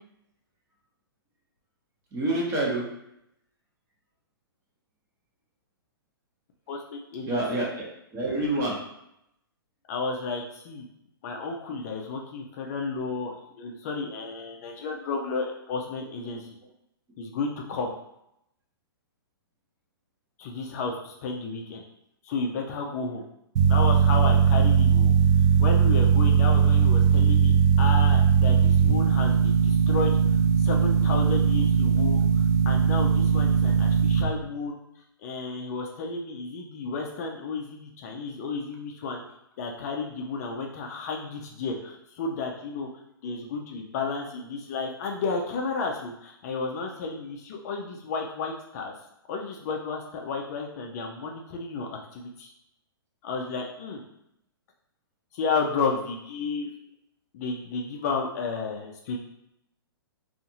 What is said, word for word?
Unitary. Yeah, yeah, yeah. The real one. I was like, see, my uncle that is working in federal law, uh, sorry, uh, Nigerian Drug Law Enforcement Agency is going to come to this house to spend the weekend. So you better go home. That was how I carried him home. When we were going, that was when he was telling me ah that this moon has been destroyed seven thousand years ago, and now this one is an artificial moon. And he was telling me, is it the Western or is it the Chinese or is it which one that carried the moon and went and hang it there so that you know there's going to be balance in this life. And there are cameras. So, and he was not telling me, you see all these white white stars, all these white white star, white white stars, they are monitoring your activity. I was like, hmm, see how drugs they give they, they give out uh speed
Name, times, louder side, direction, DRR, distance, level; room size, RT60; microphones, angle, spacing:
voice 1, 2.1-2.9 7.2-8.8 16.2-16.3, right 1 dB, 20° right, -4 dB, 0.8 m, -27 dB
voice 2, 6.7-7.4 9.9-10.9 11.2-16.5 17.2-17.9 20.4-21.8 22.2-23.2 23.7-25.1 25.6-30.2 30.6-34.8 35.2-39.2 39.6-42.9 43.2-48.9 49.3-52.5 53.2-54.0 55.3-56.7 57.3-59.2, left 4 dB, 40° left, 1 dB, 0.4 m, -32 dB
sound 1, 23.6-34.2, right 7 dB, 45° right, 0.4 m, -20 dB
2.5 x 2.4 x 2.7 m, 0.80 s
hypercardioid pair, 125°, 13 cm